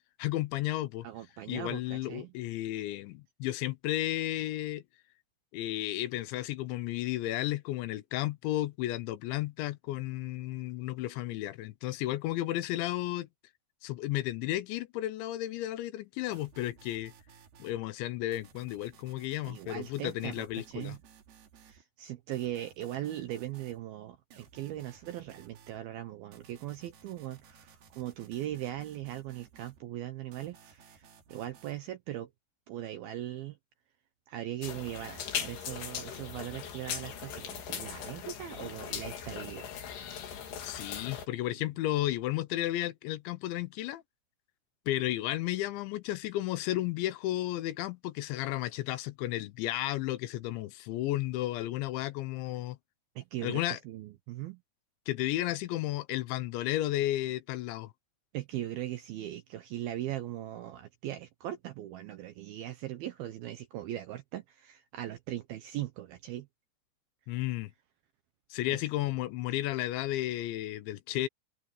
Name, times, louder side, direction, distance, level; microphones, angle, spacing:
voice 1, 0.2-1.1 1.5-4.8 5.5-13.3 13.8-17.1 17.6-21.0 40.6-44.0 44.9-52.8 53.4-53.8 55.1-57.9 67.3-67.7 68.5-71.3, left 15 dB, 80° left, 3.2 m, -33 dB
voice 2, 1.0-2.3 19.5-21.0 21.6-32.3 32.7-33.6 34.3-39.7 53.2-54.6 58.3-66.5 68.7-68.8, right 13 dB, 75° right, 2.3 m, -39 dB
sound 1, 16.3-17.8 18.3-21.8 22.3-23.8 24.3-25.8 26.3-29.8 30.3-31.8, right 6 dB, 60° right, 4.2 m, -58 dB
sound 2, 34.6-41.3, left 8 dB, 65° left, 4.5 m, -39 dB
omnidirectional pair, 5.4 m